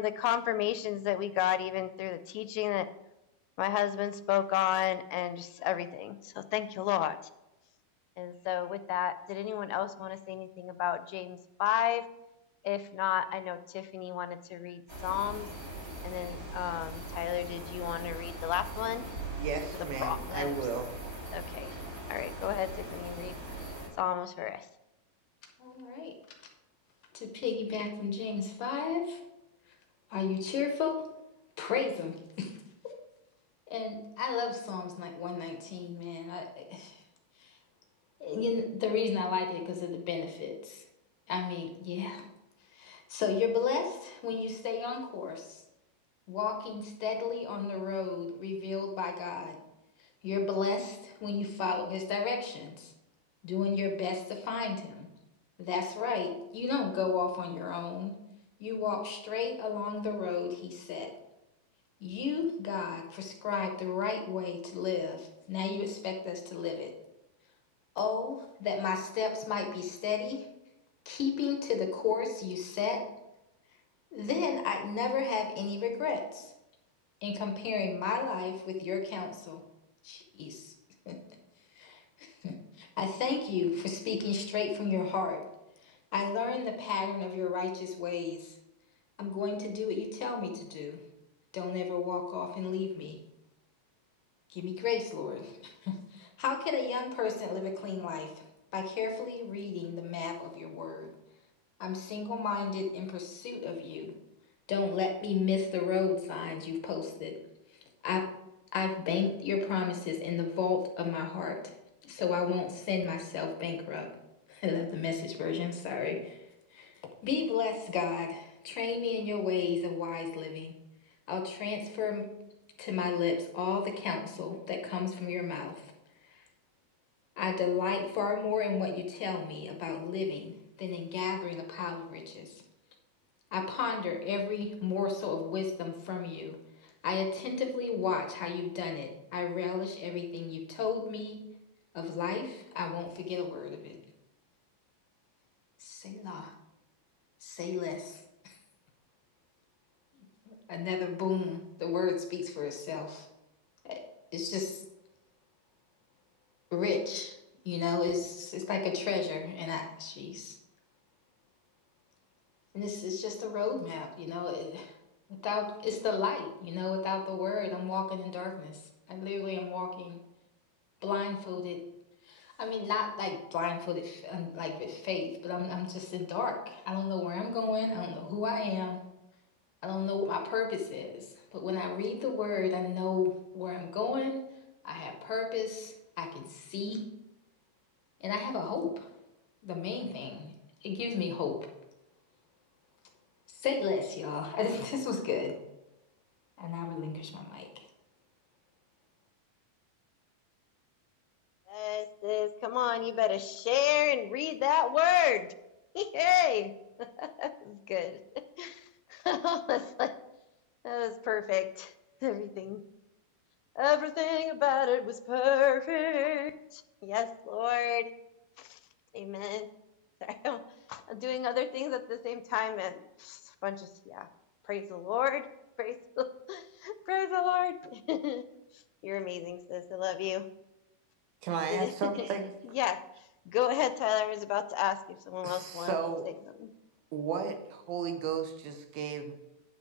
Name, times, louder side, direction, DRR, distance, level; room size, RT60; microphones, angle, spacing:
voice 1, 0.0-2.9 3.6-7.2 8.2-12.1 12.6-15.5 16.0-19.0 20.0-20.5 21.3-21.7 22.1-23.4 24.0-24.7 201.7-205.5 206.0-206.7 207.0-208.9 209.1-210.2 210.8-211.9 212.2-212.8 213.8-218.1 218.6-218.8 219.1-219.7 220.2-220.6 220.9-224.3 224.7-225.5 225.8-228.4 229.0-230.4 231.7-231.9 232.2-232.3 232.7-233.0 233.5-236.0 236.6-236.7, left 13 dB, 90° left, 13 dB, 2.4 m, -31 dB
sound 1, 14.9-23.9, right 2 dB, 25° right, 2.7 m, -40 dB
voice 2, 19.4-20.9 231.4-232.5 235.4-236.3 237.1-239.3, right 6 dB, 80° right, 7 dB, 2.6 m, -34 dB
voice 3, 25.6-26.1 27.1-29.2 30.1-31.0 31.6-33.0 33.7-37.0 37.4-37.5 38.2-40.8 41.3-42.3 42.7-45.6 46.3-49.6 50.2-52.9 53.4-55.1 55.6-58.2 58.6-61.1 62.0-66.9 68.0-70.5 71.1-73.0 74.1-76.5 77.2-79.6 80.0-80.7 81.1-81.2 81.8-85.5 85.8-88.6 89.2-91.0 91.5-93.2 94.5-98.4 98.7-101.1 101.8-104.1 104.7-107.4 108.0-108.3 108.7-111.8 112.0-114.1 114.5-116.4 116.7-120.7 121.3-122.3 122.8-125.9 126.3-126.4 127.4-132.6 133.5-141.4 141.9-144.0 145.8-146.5 147.4-148.6 150.5-153.3 153.9-154.0 154.3-154.8 156.7-157.4 157.7-160.6 162.7-165.0 165.4-168.8 169.1-170.2 171.0-171.8 172.3-179.0 179.8-184.4 184.8-187.0 188.2-189.1 189.6-190.5 190.8-191.6 193.5-195.6 196.6-197.9, left 6 dB, 70° left, 4 dB, 2.3 m, -33 dB
9.3 x 5.3 x 4.6 m, 0.91 s
omnidirectional pair, 4.3 m